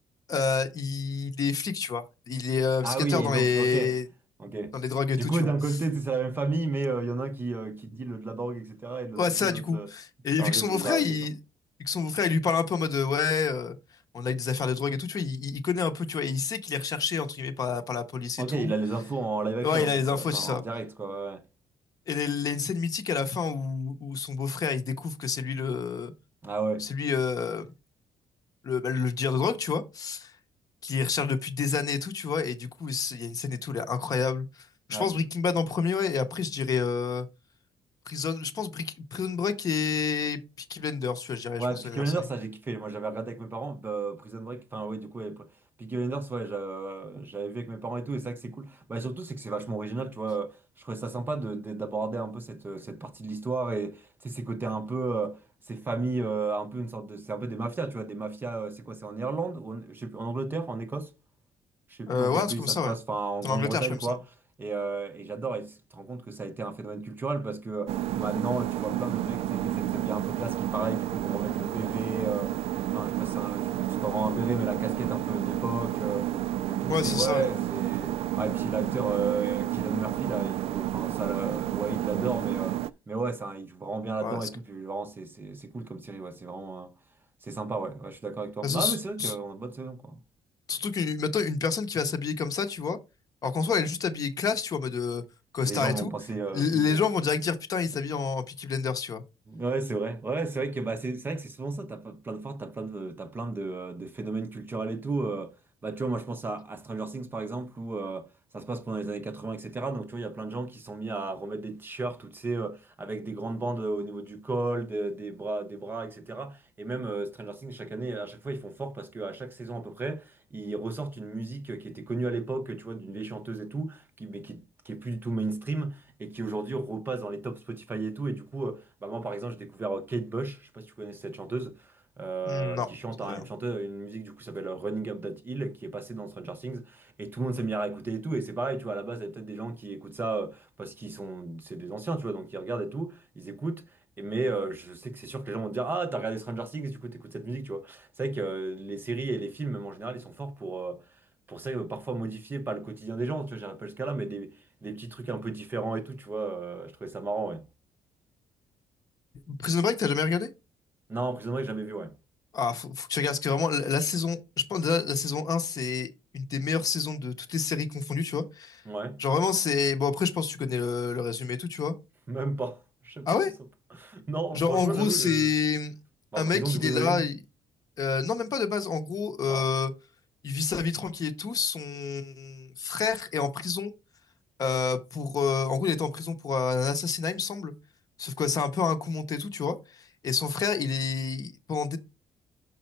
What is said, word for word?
Euh, il est flic, tu vois. Il est euh, Ah psychiatre oui, dans donc ok. les... Ok. dans les drogues et Du tout, coup, tu vois. d'un côté, c'est la même famille, mais euh, il y en a un qui, euh, qui deal de la drogue, et cetera. Et de l'autre Ouais, côté, ça, du l'autre coup. euh, Et vu que chargé son de beau-frère, débat, c'est ça. il... vu que son beau-frère, il lui parle un peu en mode, euh, ouais, euh, on a eu des affaires de drogue et tout, tu vois, il, il- il connaît un peu, tu vois, et il sait qu'il est recherché, entre guillemets, par, par la police et Ok, il a tout. les infos en live Ouais, action, il a en les fait. euh, infos, Enfin, c'est en ça. direct, quoi. Ouais. Et il y a une scène mythique à la fin où, où son beau-frère, il découvre que c'est lui le... Ah ouais. c'est lui euh, le, bah, le dealer de drogue, tu vois, qui recherche depuis des années et tout, tu vois, et du coup, c'est- il y a une scène et tout, elle est incroyable. Je pense Ouais. Breaking Bad en premier, ouais, et après, je dirais... euh, Prison, je pense Brick- Prison Break et Peaky Blinders, tu vois, je dirais, je Ouais, pense, la Peaky dernière Blinders, série. ça j'ai kiffé. Moi j'avais regardé avec mes parents, bah, Prison Break, enfin oui, du coup, ouais, Peaky Blinders, ouais, j'a- j'avais vu avec mes parents et tout, et c'est ça que c'est cool. Bah, surtout, c'est que c'est vachement original, tu vois. Je trouvais ça sympa de, de- d'aborder un peu cette, cette partie de l'histoire et tu sais, ces côtés un peu, euh, ces familles, euh, un peu une sorte de. C'est un peu des mafias, tu vois, des mafias, euh, c'est quoi, c'est en Irlande, ou en, je sais plus, en Angleterre, en Écosse? Je sais plus dans Euh, quel ouais, c'est pays comme ça se ça, ouais. passe, enfin en C'est en Angleterre, je fais Grande-Bretagne comme ça. quoi. Et, euh, et j'adore, et tu te rends compte que ça a été un phénomène culturel parce que maintenant tu vois plein de mecs tu sais, qui essaient de s'habiller un peu classe, qui pareil, du coup vont remettre le B V, euh, enfin je sais pas si c'est un- c'est pas vraiment un B V, mais la casquette un peu d'époque, euh, tout Ouais, c'est c'est ça. ouais, c'est. Ah, et puis l'acteur euh, Cillian Murphy là, il joue, enfin ça, euh, ouais, il l'adore, mais, euh, mais ouais, ça, il joue vraiment bien Ouais, là-dedans et c'est- tout, de puis vraiment c'est c'est- c'est cool comme série, ouais, c'est vraiment. euh, c'est sympa, ouais. Ouais, je suis d'accord avec toi. toute façon, Non, mais c'est vrai s- qu'on a une bonne saison, quoi. surtout que maintenant, une personne qui va s'habiller comme ça, tu vois, alors qu'en soi, elle est juste habillée classe, tu vois, en mode euh, Les costard gens et vont tout, penser euh, l- les gens que. vont direct dire, putain, il s'habille en, en Peaky Blinders, tu vois. Ouais, c'est vrai. Ouais, c'est vrai que bah, c'est c'est vrai que c'est souvent ça. T'as pas- plein de fois, t'as plein de, t'as plein de, euh, de phénomènes culturels et tout. euh, bah, tu vois, moi, je pense à, à Stranger Things, par exemple, où euh, ça se passe pendant les années quatre-vingts, et cetera. Donc, tu vois, il y a plein de gens qui sont mis à remettre des t-shirts, ou tu sais, euh, avec des grandes bandes au niveau du col, de- des bras, des bras, et cetera. Et même euh, Stranger Things, chaque année, à chaque fois, ils font fort parce qu'à chaque saison, à peu près, ils ressortent une musique qui était connue à l'époque, tu vois, d'une vieille chanteuse et tout, qui, mais qui, qui est plus du tout mainstream et qui aujourd'hui repasse dans les tops Spotify et tout. Et du coup, euh, bah, moi, par exemple, j'ai découvert euh, Kate Bush, je sais pas si tu connais cette chanteuse, Hmm, euh, qui non, chante ça me dit un- une, rien. chanteuse, une musique du coup qui s'appelle euh, Running Up That Hill, qui est passée dans Stranger Things, et tout le monde s'est mis à écouter et tout. Et c'est pareil, tu vois, à la base, il y a peut-être des gens qui écoutent ça euh, parce qu'ils sont, c'est des anciens, tu vois, donc ils regardent et tout, ils écoutent. Et mais euh, je sais que c'est sûr que les gens vont te dire, ah, t'as regardé Stranger Things, du coup, t'écoutes cette musique, tu vois. C'est vrai que euh, les séries et les films, même en général, ils sont forts pour. euh, pour ça, euh, parfois modifier, pas le quotidien des gens, tu vois, j'irai pas jusqu'à là, mais des, des petits trucs un peu différents et tout, tu vois, euh, je trouvais ça marrant, ouais. Prison Break, t'as jamais regardé? Non, Prison Break, j'ai jamais vu, ouais. Ah, faut, faut que tu regardes, parce que vraiment, la, la saison, je pense déjà, la saison un, c'est une des meilleures saisons de toutes les séries confondues, tu vois. Ouais, Genre vraiment, c'est... Bon, après, je pense que tu connais le, le résumé et tout, tu vois. même pas. Je sais pas Ah trop ouais? ça. Non, Genre, en franchement, gros, j'avoue, je. c'est Bah, un prison, mec, du il coup, est là. j'imagine. il- euh, non, même pas de base. En gros, Ah, euh, il vit sa vie tranquille et tout. Son frère est en prison euh, pour... euh, en gros, il était en prison pour un assassinat, il me semble. Sauf que c'est un peu un coup monté et tout, tu vois. Et son frère, il est... Pendant des-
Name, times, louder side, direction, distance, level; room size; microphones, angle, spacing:
voice 1, 0.3-4.0 4.7-5.5 9.2-11.3 11.8-13.8 14.1-18.7 19.6-20.6 22.1-26.1 26.8-27.7 28.6-30.3 30.8-37.3 38.1-40.4 40.7-42.0 62.1-62.9 63.4-64.0 76.9-77.4 84.2-84.5 88.6-89.3 90.7-93.0 93.4-95.2 95.5-96.1 96.5-99.2 132.4-132.9 133.2-133.4 159.5-160.5 162.5-168.8 169.2-171.9 173.3-173.5 174.5-175.9 176.3-177.4 178.0-179.9 180.4-183.9 184.6-187.7 188.2-192.0, left 5 dB, 35° left, 0.8 m, -28 dB
voice 2, 2.8-3.9 4.4-4.8 5.1-9.9 10.4-11.1 18.4-21.4 26.4-26.9 34.9-35.1 41.6-45.5 45.8-55.4 55.7-61.1 61.9-64.2 64.6-76.4 76.6-82.8 83.1-86.9 87.4-90.2 95.6-97.1 99.5-105.5 105.8-108.3 108.5-143.8 144.2-151.0 151.5-157.6 161.1-162.1 168.9-169.2 172.3-172.8 173.0-173.3 173.9-175.5 176.3-177.3 179.5-179.7, right 3 dB, 20° right, 0.6 m, -33 dB
sound 1, 67.9-82.9, right 13 dB, 70° right, 0.4 m, -30 dB
6.1 x 5.3 x 4.4 m
cardioid pair, 175°, 11 cm